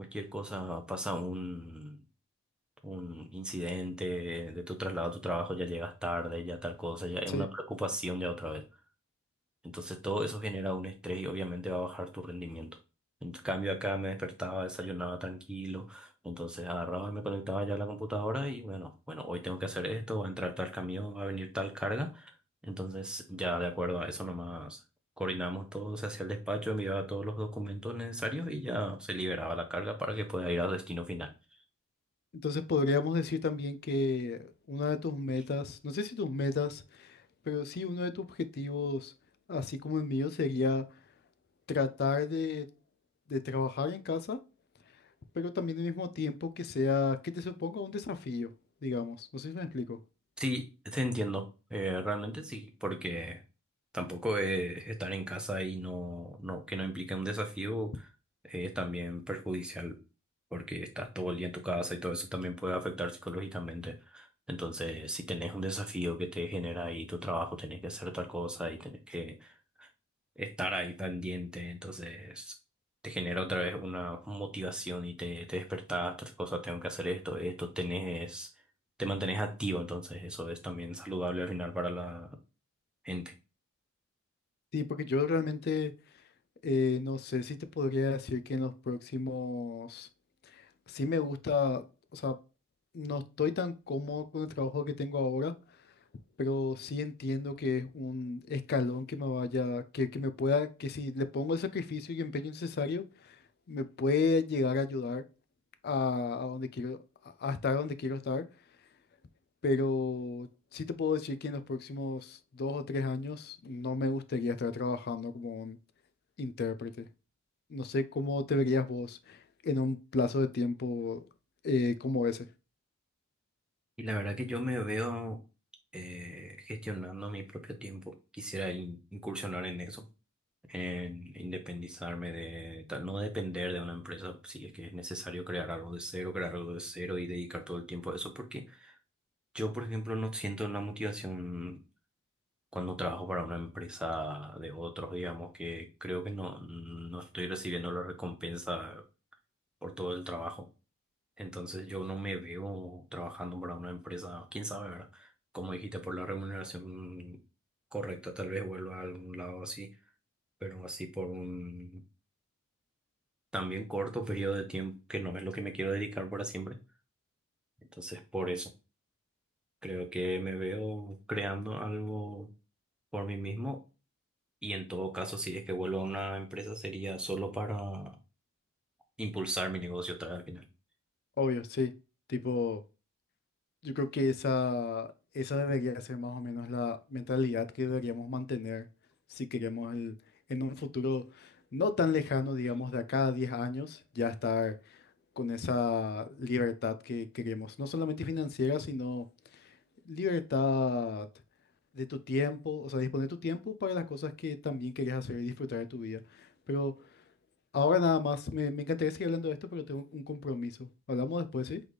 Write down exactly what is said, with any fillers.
cualquier cosa, pasa un, un incidente de tu traslado a tu trabajo, ya llegas tarde, ya tal cosa, ya es una Sí, preocupación ya otra vez. Entonces todo eso genera un estrés y obviamente va a bajar tu rendimiento. En cambio acá me despertaba, desayunaba tranquilo, entonces agarraba y me conectaba ya a la computadora y bueno, bueno, hoy tengo que hacer esto, va a entrar tal camión, va a venir tal carga. Entonces ya de acuerdo a eso nomás coordinamos todo, se hacía el despacho, enviaba todos los documentos necesarios y ya se liberaba la carga para que pueda ir al destino final. entonces podríamos decir también que una de tus metas, no sé si tus metas, pero sí uno de tus objetivos, así como el mío, sería tratar de, de trabajar en casa, pero también al mismo tiempo que sea, que te suponga un desafío, digamos. No sé si me explico. Sí, te entiendo. Eh, realmente sí, porque tampoco es estar en casa y no, no, que no implica un desafío eh, es también perjudicial, porque estás todo el día en tu casa y todo eso también puede afectar psicológicamente. Entonces, si tenés un desafío que te genera ahí tu trabajo, tenés que hacer tal cosa y tenés que estar ahí pendiente, entonces te genera otra vez una motivación y te, te despertás, otras cosas, tengo que hacer esto, esto, tenés, te mantenés activo, entonces eso es también saludable al final para la gente. Sí, porque yo realmente eh, no sé si te podría decir que en los próximos, sí me gusta, o sea, no estoy tan cómodo con el trabajo que tengo ahora, pero sí entiendo que es un escalón que me vaya, que, que me pueda, que si le pongo el sacrificio y empeño necesario, me puede llegar a ayudar a, a donde quiero, a a estar donde quiero estar. Pero sí te puedo decir que en los próximos dos o tres años no me gustaría estar trabajando como un intérprete. No sé cómo te verías vos en un plazo de tiempo eh, como ese. Y la verdad que yo me veo eh, gestionando mi propio tiempo, quisiera in- incursionar en eso, en independizarme de, tal- no depender de una empresa si es que es necesario crear algo de cero, crear algo de cero y dedicar todo el tiempo a eso, porque yo, por ejemplo, no siento la motivación cuando trabajo para una empresa de otros, digamos, que creo que no, no estoy recibiendo la recompensa por todo el trabajo. Entonces yo no me veo trabajando para una empresa, quién sabe, ¿verdad? Como dijiste, por la remuneración correcta, tal vez vuelva a algún lado así, pero así por un también corto periodo de tiempo, que no es lo que me quiero dedicar para siempre. Entonces, por eso. Creo que me veo creando algo por mí mismo y en todo caso, si es que vuelvo a una empresa, sería solo para impulsar mi negocio otra vez al final. Obvio, sí. Tipo, yo creo que esa, esa debería ser más o menos la mentalidad que deberíamos mantener si queremos el- en un futuro no tan lejano, digamos, de acá a diez años, ya estar con esa libertad que queremos, no solamente financiera, sino libertad de tu tiempo, o sea, disponer tu tiempo para las cosas que también querías hacer y disfrutar de tu vida. Pero ahora nada más, me, me encantaría seguir hablando de esto, pero tengo un compromiso. Hablamos después, ¿sí?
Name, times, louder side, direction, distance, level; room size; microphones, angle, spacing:
voice 1, 0.0-2.0 2.8-8.6 9.6-12.8 13.2-22.3 22.6-24.8 25.2-31.3 50.4-53.4 53.9-58.1 58.4-60.0 60.5-69.9 70.4-72.5 73.0-78.5 79.0-82.3 83.0-83.4 124.0-125.4 125.9-130.0 130.7-139.0 139.5-141.8 142.7-149.0 149.8-150.7 151.4-155.3 155.5-157.4 157.9-159.9 160.6-162.0 163.5-166.8 168.0-168.7 169.8-172.5 173.1-173.8 174.6-178.2 179.2-180.7, equal, 5° right, 0.6 m, -36 dB
voice 2, 32.4-37.2 37.5-39.1 39.5-40.9 41.7-42.7 43.3-44.4 45.4-48.5 48.8-50.0 84.7-85.9 86.6-90.1 90.9-91.8 92.1-92.4 92.9-95.5 96.4-103.4 103.7-105.2 105.8-107.0 107.4-108.5 109.6-115.8 116.4-117.1 117.7-121.2 121.6-122.5 181.4-181.9 182.3-182.8 183.8-185.1 185.3-188.9 189.3-190.1 190.5-194.8 195.4-199.3 200.1-201.3 201.9-206.9 207.7-211.8, left 4 dB, 45° left, 0.4 m, -32 dB
4.0 x 3.3 x 3.1 m
head